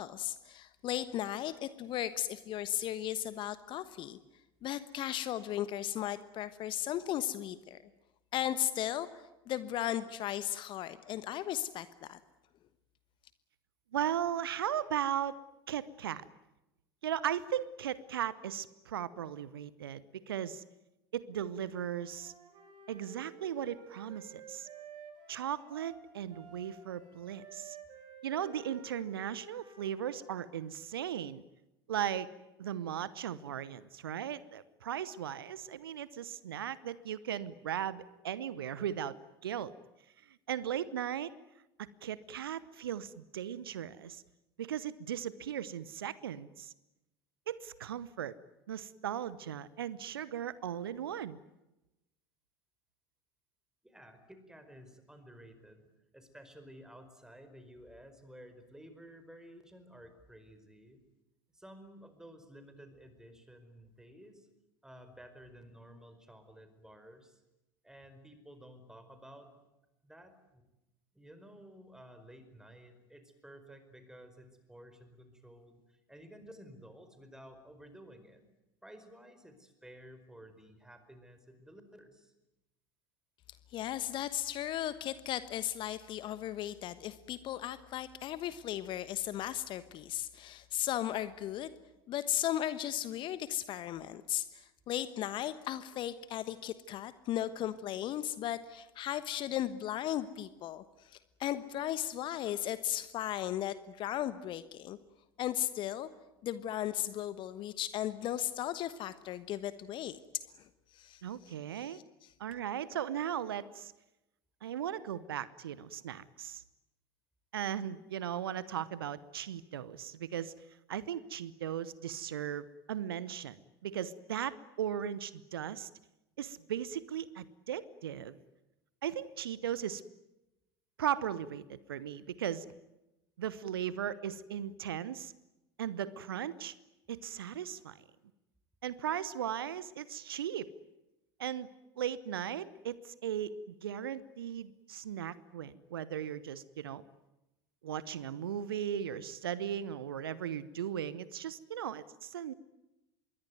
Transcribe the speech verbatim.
else. Late night, it works if you're serious about coffee, but casual drinkers might prefer something sweeter. And still, the brand tries hard, and I respect that. Well, how about Kit Kat? You know, I think Kit Kat is properly rated because it delivers exactly what it promises: chocolate and wafer bliss. You know, the international flavors are insane, like the matcha variants, right? Price wise, I mean, it's a snack that you can grab anywhere without guilt. And late night, a Kit Kat feels dangerous because it disappears in seconds. It's comfort, nostalgia, and sugar all in one. Yeah, Kit Kat is underrated, especially outside the U S where the flavor variation are crazy. Some of those limited edition taste uh, better than normal chocolate bars, and people don't talk about that. You know, uh, late night, it's perfect because it's portion controlled and you can just indulge without overdoing it. Price wise, it's fair for the happiness it delivers. Yes, that's true. Kit Kat is slightly overrated if people act like every flavor is a masterpiece. Some are good, but some are just weird experiments. Late night, I'll take any Kit Kat, no complaints, but hype shouldn't blind people. And price wise, it's fine, not groundbreaking. And still, the brand's global reach and nostalgia factor give it weight. Okay. All right. So now let's, I want to go back to, you know, snacks. And, you know, I want to talk about Cheetos because I think Cheetos deserve a mention because that orange dust is basically addictive. I think Cheetos is properly rated for me because the flavor is intense and the crunch, it's satisfying. And price wise, it's cheap. And late night, it's a guaranteed snack win, whether you're just, you know, watching a movie, you're studying, or whatever you're doing. It's just, you know, it's, it's an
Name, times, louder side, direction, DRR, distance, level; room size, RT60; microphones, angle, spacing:
voice 1, 0.0-4.2 4.6-7.8 8.3-12.2 83.7-91.7 92.1-105.0 105.4-106.1 106.4-110.2 110.9-112.0, left 12 dB, 40° left, 14 dB, 1.2 m, -36 dB
voice 2, 13.9-15.4 15.7-16.3 17.0-20.6 21.1-22.3 22.9-24.7 25.3-27.8 28.2-31.4 31.9-32.3 32.6-39.2 39.4-39.7 40.5-41.3 41.8-44.2 44.6-46.7 47.5-48.3 48.7-51.4 111.2-112.0 112.4-113.9 114.6-116.6 117.5-120.5 120.9-125.9 126.4-128.4 129.0-130.0 131.0-132.7 133.4-135.3 135.8-136.7 137.1-138.0 138.8-140.7 141.4-141.7 142.0-147.0 147.8-152.5, right 10 dB, 70° right, 18 dB, 0.9 m, -37 dB
Wind instrument woodwind instrument, 22.0-30.5, right 6 dB, 40° right, 6.9 m, -53 dB
voice 3, 53.8-61.0 61.5-64.5 64.8-67.4 67.8-69.6 70.0-70.6 71.1-78.4 78.8-82.3, equal, 5° right, 9 dB, 4.9 m, -54 dB
26.5 x 22.5 x 9.3 m, 0.94 s
figure-of-eight pair, 75°, 13 cm